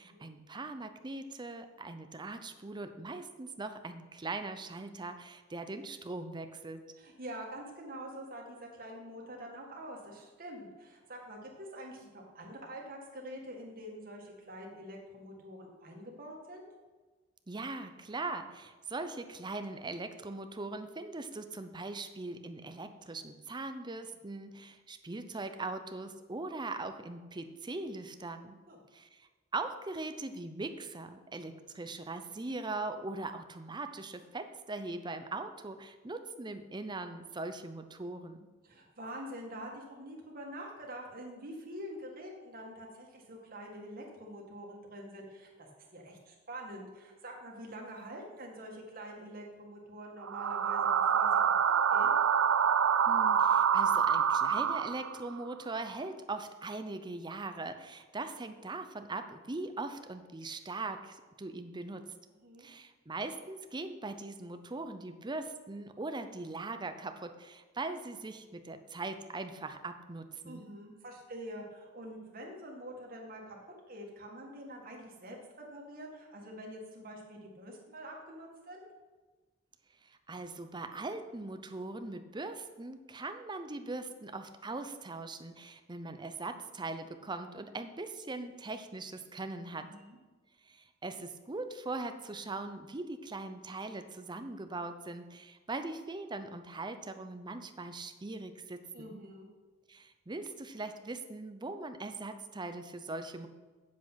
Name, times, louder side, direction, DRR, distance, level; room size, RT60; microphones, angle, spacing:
voice 1, 0.0-6.9 17.5-28.6 28.9-38.5 53.1-62.1 62.6-70.6 80.0-89.9 90.6-99.2 99.9-103.5, right 2 dB, 20° right, 8 dB, 0.6 m, -41 dB
voice 2, 7.0-16.6 28.7-28.8 38.6-51.6 51.9-52.1 62.4-62.7 70.4-73.6 73.9-78.8 89.8-90.2 98.9-99.5, right 1 dB, 45° right, -1 dB, 2.0 m, -46 dB
sound 1, 50.2-55.3, right 7 dB, 85° right, 0.4 m, -26 dB
8.3 x 7.4 x 5.7 m, 1.3 s
head